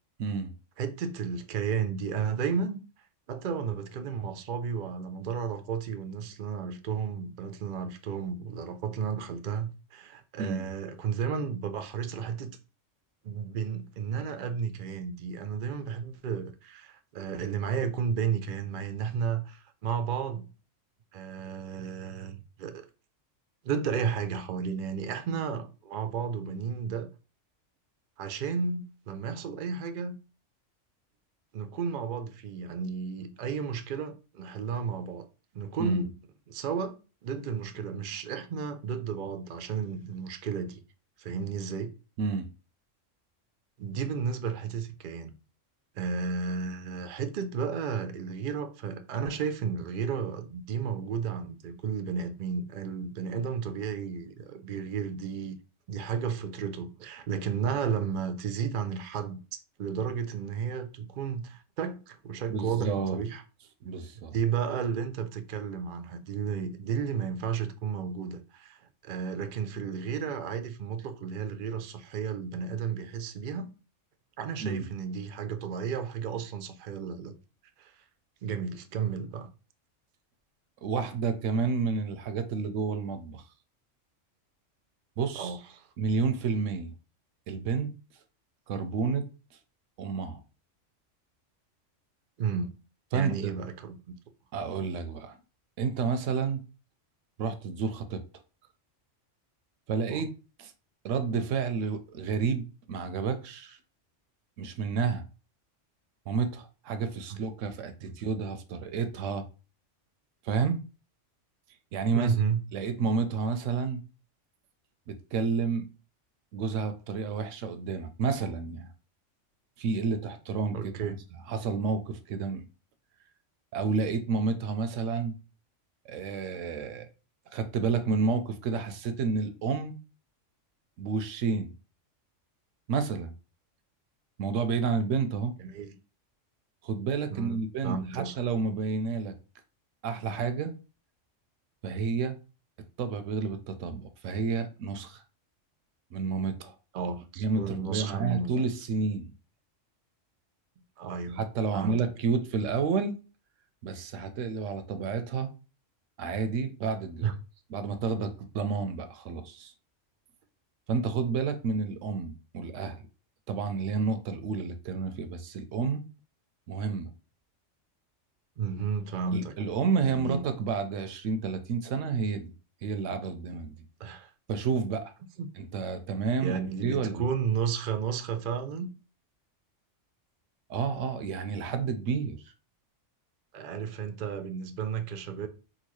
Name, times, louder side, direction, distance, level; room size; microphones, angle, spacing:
voice 1, 0.2-0.5 10.4-10.7 35.8-36.0 42.2-42.5 62.5-63.2 63.8-64.3 74.6-74.8 80.8-83.4 85.2-85.6 86.0-86.9 87.5-87.9 88.7-89.3 90.0-90.4 93.1-93.6 94.5-95.4 95.8-96.6 97.4-98.2 99.9-100.3 100.6-100.7 101.0-103.8 104.6-105.2 106.3-109.4 110.4-110.8 111.9-112.3 112.7-114.0 115.1-115.9 116.5-118.9 119.8-121.2 121.5-122.6 123.7-125.4 126.1-127.1 127.5-130.0 131.0-131.7 132.9-133.3 134.4-135.5 136.8-139.3 140.0-140.7 141.8-142.4 143.0-145.2 146.1-146.7 147.4-149.3 151.3-153.2 153.8-155.5 156.2-157.3 157.7-159.7 160.9-163.0 163.5-166.0 166.7-167.1 169.3-172.5 172.8-173.8 174.5-175.1 175.6-177.2 180.7-182.4, right 5 dB, 80° right, 0.9 m, -30 dB
voice 2, 0.8-2.8 3.3-12.6 13.2-20.5 21.1-22.9 23.6-27.1 28.2-30.2 31.5-35.3 35.5-36.1 36.5-37.0 37.2-40.8 41.2-41.9 43.8-45.3 46.0-55.6 55.9-63.4 64.3-73.7 74.4-77.4 77.8-77.9 78.4-79.5 85.4-85.6 92.4-92.7 93.1-94.1 100.1-100.2 108.0-108.4 112.1-112.6 120.7-121.1 135.7-135.9 137.3-138.4 146.9-148.6 151.0-151.4 151.7-152.0 157.2-157.3 168.6-169.5 170.0-170.4 174.0-174.3 175.4-175.5 176.4-178.9 183.5-185.5, right 6 dB, 65° right, 0.5 m, -33 dB
3.8 x 2.3 x 3.0 m
omnidirectional pair, 1.3 m